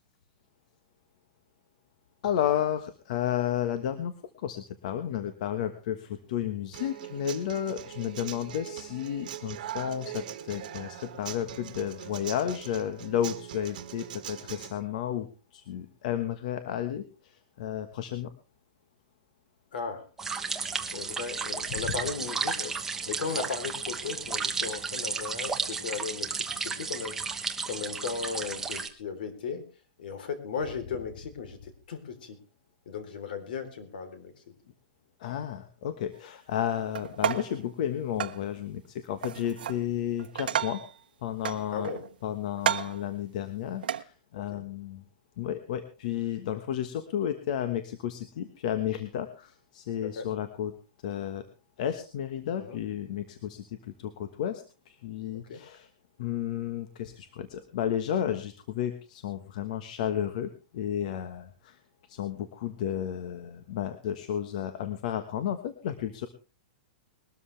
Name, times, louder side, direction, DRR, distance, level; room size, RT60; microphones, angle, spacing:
voice 1, 2.2-18.3 35.2-40.8 41.2-41.9 42.2-45.0 45.4-50.7 51.0-51.4 51.8-55.9 56.2-61.8 62.1-66.3, left 10 dB, 55° left, 9 dB, 1.3 m, -32 dB
Human voice / Acoustic guitar, 6.7-14.7, right 11 dB, 60° right, 2.0 m, -41 dB
voice 2, 19.7-20.1 20.9-27.2 27.7-29.6 30.0-32.4 32.9-34.5 41.7-42.1 44.3-44.6 50.0-50.3 52.6-52.8 55.3-55.6, left 5 dB, 75° left, 9 dB, 3.7 m, -36 dB
sound 1, 20.2-28.9, right 4 dB, 10° right, 1.2 m, -33 dB
sound 2, 37.0-37.6 38.2-38.4 39.2-39.8 40.2-40.9 41.5-42.1 42.6-43.0 43.8-44.0, right 9 dB, 80° right, 0.9 m, -31 dB
21.0 x 13.0 x 3.4 m, 0.33 s
supercardioid pair, 165°, 5 cm